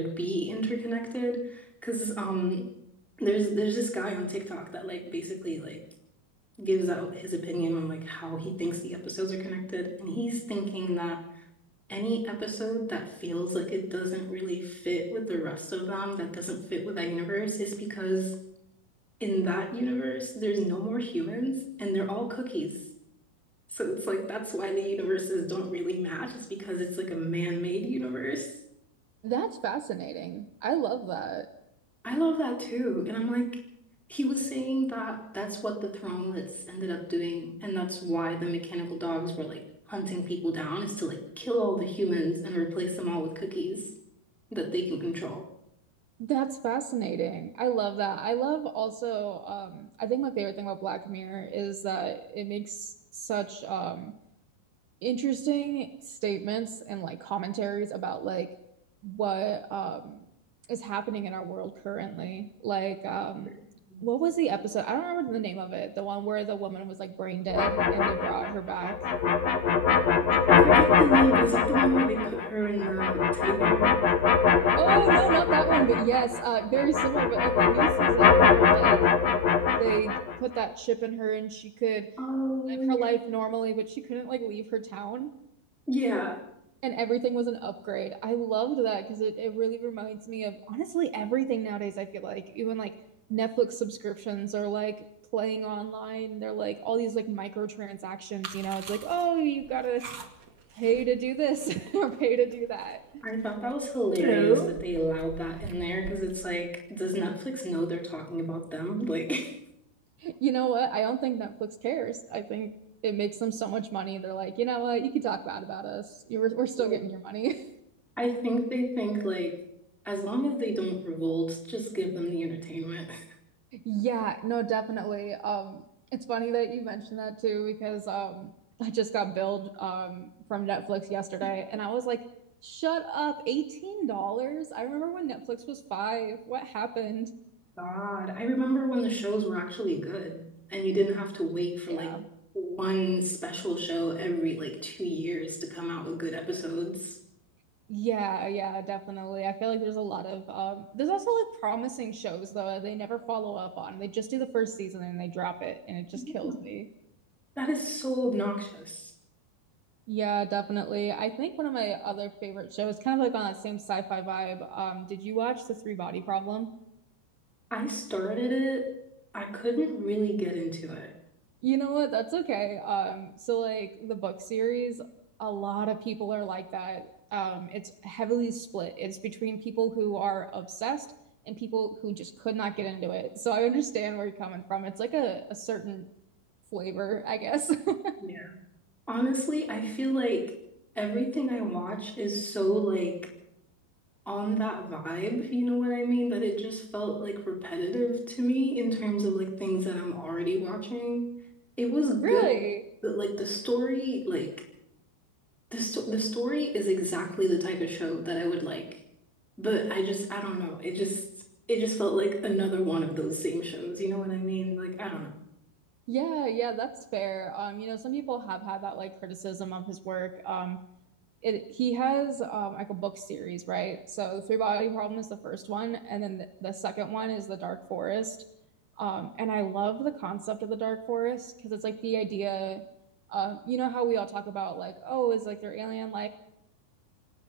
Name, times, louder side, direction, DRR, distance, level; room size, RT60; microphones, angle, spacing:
voice 1, 0.0-2.7 3.2-5.8 6.6-11.2 11.9-18.3 19.2-22.8 23.7-28.5 32.0-33.5 34.1-39.6 39.9-43.8 44.5-45.5 63.9-64.0 70.5-73.9 82.2-83.1 85.9-86.4 103.2-109.5 116.8-117.0 118.2-119.5 120.0-123.3 137.8-142.1 142.5-147.2 156.1-156.5 157.6-159.1 167.7-168.9 169.3-171.1 188.2-188.6 189.1-190.5 191.0-193.2 194.3-201.3 201.8-202.6 203.0-204.5 205.7-208.8 209.6-211.2 211.7-215.3, right 1 dB, ahead, 0 dB, 3.7 m, -30 dB
voice 2, 29.2-31.5 46.2-54.1 55.0-58.5 59.0-60.3 60.7-63.5 64.0-69.0 74.7-79.4 79.7-82.1 82.7-85.3 86.8-92.9 93.3-95.1 95.3-100.1 100.7-103.0 110.2-112.7 113.0-117.7 123.7-125.8 126.1-128.5 128.8-132.2 132.6-137.3 141.9-142.3 147.9-156.9 160.1-166.7 171.6-175.1 175.4-181.1 181.5-186.1 186.7-188.2 202.2-202.8 216.1-220.8 221.4-228.4 229.0-232.8 233.3-236.3, right 9 dB, 85° right, 9 dB, 1.8 m, -31 dB
sound 1, 67.5-76.4 76.7-80.4, left 6 dB, 55° left, 2.0 m, -22 dB
sound 2, 98.4-99.2 99.6-99.7 100.0-100.5 100.8-101.3 101.6-102.2 102.5-102.6 102.9-103.0 103.5-103.7 104.2-106.5, right 5 dB, 45° right, 2.8 m, -30 dB
28.5 x 19.5 x 5.8 m, 0.78 s
omnidirectional pair, 5.0 m